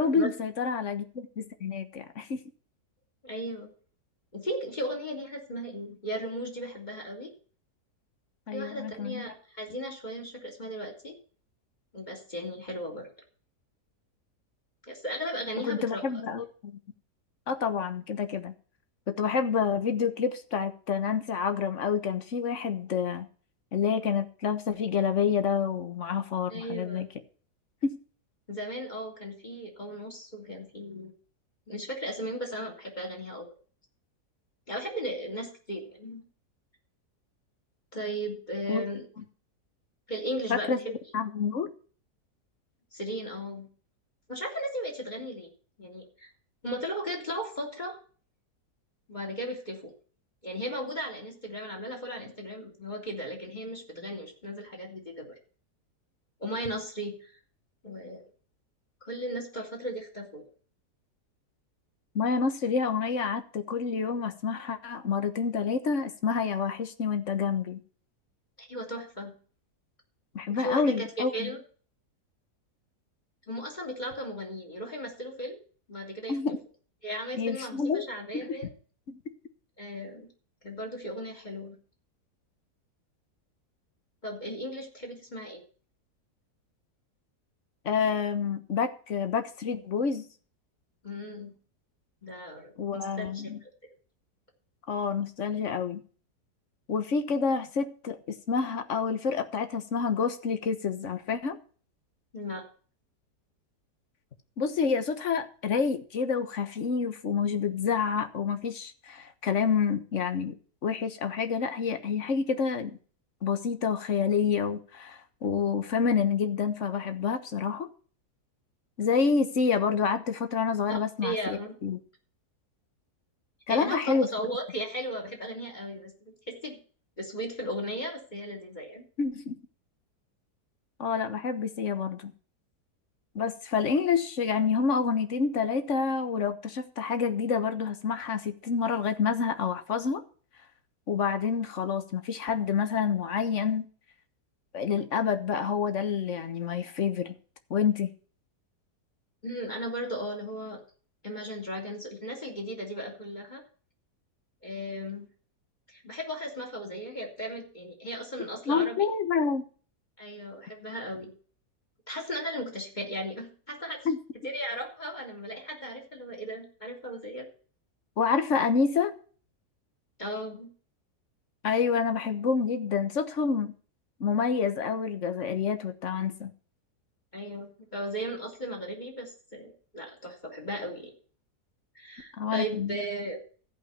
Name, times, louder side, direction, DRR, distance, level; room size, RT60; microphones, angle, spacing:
voice 1, 0.0-2.4 8.5-9.3 15.7-16.8 17.5-18.5 19.1-23.3 23.7-27.1 27.8-27.9 38.7-38.8 40.5-40.8 41.1-41.7 62.1-67.8 70.3-71.5 76.3-76.6 77.3-78.1 78.3-78.6 79.1-79.2 87.8-90.3 92.8-93.6 94.9-96.0 96.9-101.6 104.6-110.6 110.8-113.0 113.4-117.9 119.0-122.0 123.7-124.3 129.2-129.6 131.0-132.3 133.3-140.2 141.1-143.9 144.7-147.3 147.7-148.1 158.7-159.6 164.0-164.2 168.2-169.1 171.6-173.7 174.2-176.5 182.4-183.0, left 6 dB, 50° left, 8 dB, 1.5 m, -28 dB
voice 2, 3.2-3.7 4.3-7.3 8.5-11.1 11.9-13.1 14.9-16.2 26.5-27.0 28.5-31.1 31.7-33.5 34.7-36.2 37.9-39.1 40.1-40.9 42.9-43.7 44.3-45.5 45.8-46.3 46.6-48.0 49.1-49.9 50.4-55.4 56.4-57.4 57.8-58.3 59.0-60.4 68.6-69.4 70.5-71.1 71.3-71.6 73.5-75.6 75.9-76.4 77.0-78.7 79.8-80.3 80.6-81.8 84.2-85.6 91.0-91.5 92.2-93.7 102.3-102.6 120.9-121.7 123.7-126.8 127.2-129.0 149.4-150.8 151.2-153.6 154.6-155.3 155.9-159.1 160.2-161.3 162.1-164.0 164.4-167.5 170.2-170.7 177.3-181.1 181.9-183.4, equal, 25° left, 1 dB, 3.5 m, -36 dB
14.5 x 5.6 x 7.1 m, 0.41 s
omnidirectional pair, 1.8 m